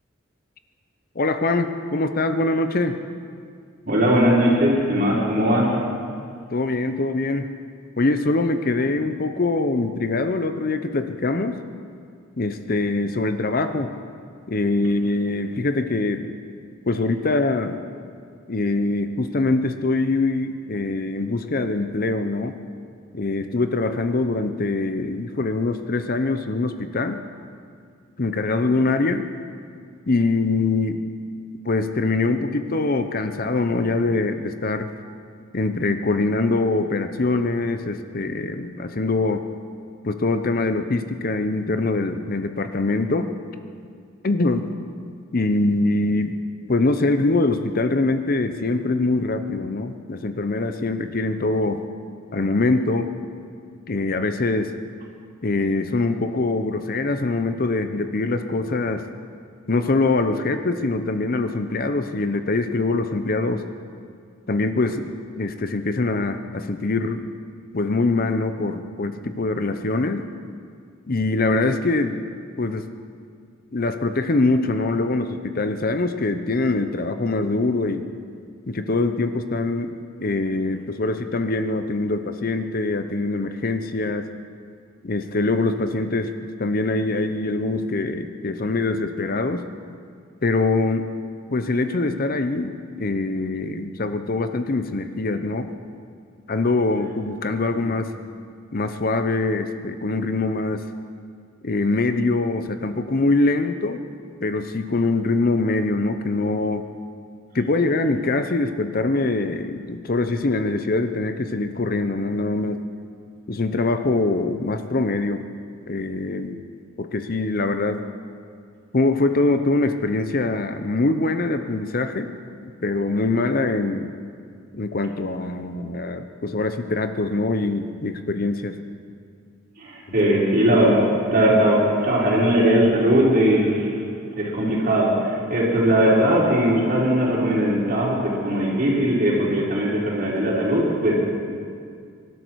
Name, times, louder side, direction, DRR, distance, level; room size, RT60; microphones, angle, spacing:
voice 1, 1.2-3.0 6.5-7.5 8.0-11.6 12.4-13.9 14.5-16.3 16.9-17.8 18.5-22.5 23.1-27.2 28.2-29.2 30.1-31.0 31.6-34.9 35.5-39.4 40.0-43.3 44.2-44.7 45.3-46.4 46.7-51.8 52.3-53.1 53.9-54.7 55.4-59.0 59.7-63.6 64.5-67.3 67.7-70.2 71.1-72.2 72.6-72.9 73.7-78.0 78.7-79.9 80.2-84.3 85.0-89.6 90.4-91.1 91.5-95.7 96.5-98.1 98.7-100.8 101.6-104.0 104.4-106.9 107.5-112.8 113.5-115.4 115.9-116.6 117.0-118.0 118.9-122.3 122.6-124.1 124.7-128.7, left 2 dB, 45° left, 8 dB, 0.7 m, -23 dB
voice 2, 3.8-5.8 129.8-134.0 134.3-141.2, equal, 45° right, -5 dB, 4.4 m, -19 dB
24.5 x 12.5 x 4.7 m, 2.2 s
head